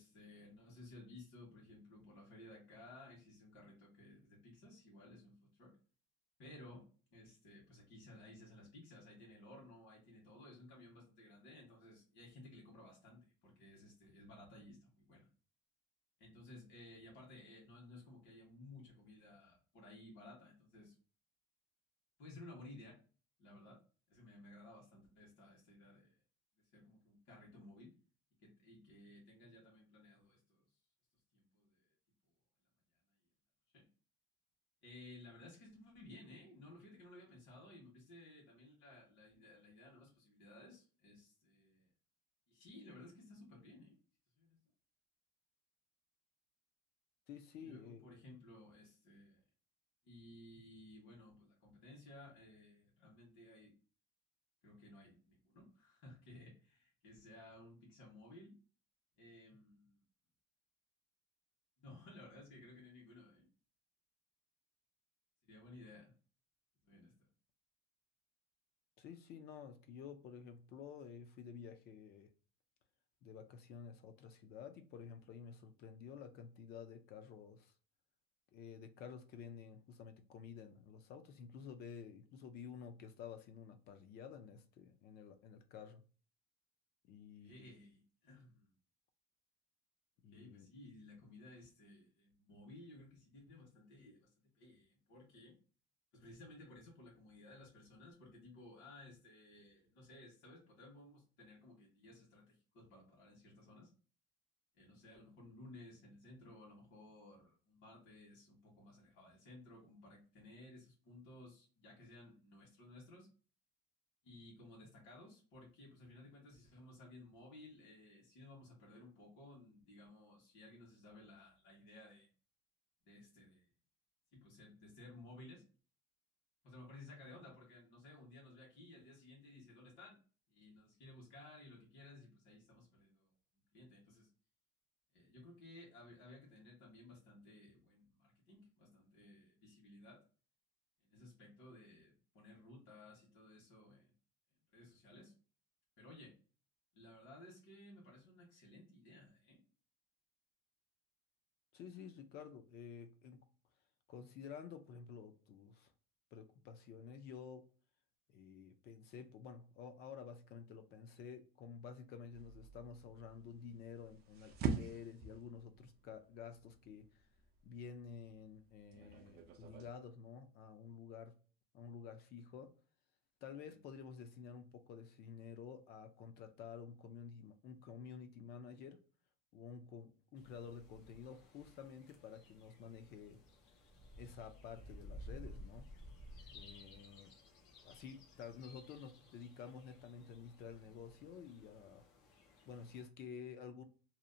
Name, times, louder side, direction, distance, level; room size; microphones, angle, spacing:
voice 1, 0.0-5.3 5.6-5.7 6.4-15.3 16.2-20.9 22.2-23.0 23.4-23.8 24.1-26.1 26.7-27.9 28.4-30.6 31.3-31.8 33.7-33.8 34.8-41.9 42.5-44.0 44.4-44.6 47.6-49.4 50.0-53.7 54.6-58.5 59.2-60.0 61.8-63.5 65.4-66.1 66.8-67.1 87.3-88.7 90.3-94.3 94.5-95.6 96.1-103.9 104.8-113.3 114.2-122.3 123.0-123.7 124.3-125.6 126.6-130.2 130.5-133.3 133.7-134.3 135.1-140.2 141.0-144.1 144.7-145.3 146.0-146.3 146.9-149.6, left 2 dB, 65° left, 1.3 m, -57 dB
voice 2, 47.3-48.0 69.0-72.3 73.2-77.7 78.5-86.0 87.0-87.7 90.2-90.7 151.7-153.4 154.1-155.9 156.3-157.6 158.3-167.1 167.6-171.4 171.7-172.7 173.4-179.0 179.5-183.4 184.2-185.9 186.5-187.3 187.8-192.0 192.7-193.8, left 7 dB, 50° left, 0.5 m, -51 dB
sound 1, 162.3-169.9, right 5 dB, 50° right, 0.5 m, -45 dB
sound 2, 180.4-193.1, left 1 dB, 90° left, 0.7 m, -56 dB
2.7 x 2.1 x 2.6 m
cardioid pair, 145°, 21 cm